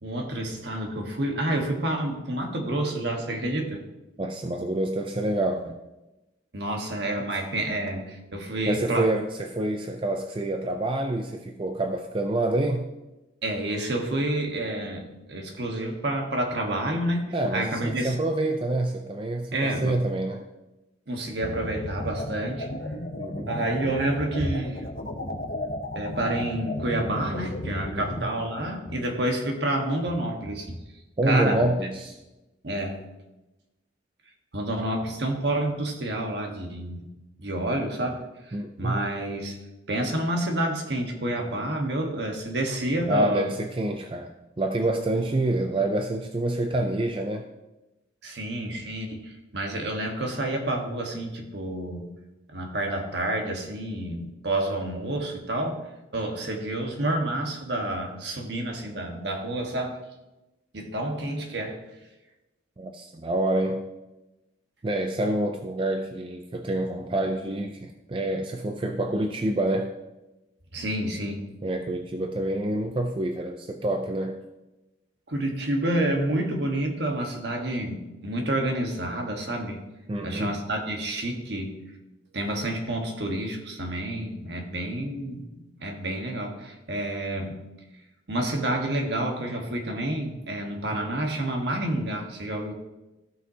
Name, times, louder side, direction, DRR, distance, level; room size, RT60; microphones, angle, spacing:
voice 1, 0.0-3.8 6.5-9.1 13.4-18.2 19.5-20.0 21.1-22.7 23.5-24.9 25.5-25.7 25.9-30.8 31.3-31.7 32.6-33.0 34.5-37.1 37.4-39.6 39.9-43.5 48.2-52.1 52.5-55.8 56.1-60.0 60.7-61.8 70.7-71.5 75.3-79.8 80.2-81.8 82.3-87.6 88.3-92.7, right 1 dB, 60° right, 2 dB, 1.4 m, -29 dB
voice 2, 4.2-5.8 8.7-12.9 17.3-20.4 23.2-23.5 27.9-28.3 31.2-32.2 38.5-39.0 43.1-47.4 62.8-63.9 64.8-69.9 71.6-74.4 80.1-80.5, right 1 dB, 25° right, 3 dB, 0.4 m, -27 dB
sound 1, 21.4-28.2, left 1 dB, 50° left, 0.8 m, -34 dB
15.0 x 5.6 x 2.8 m, 1.0 s
head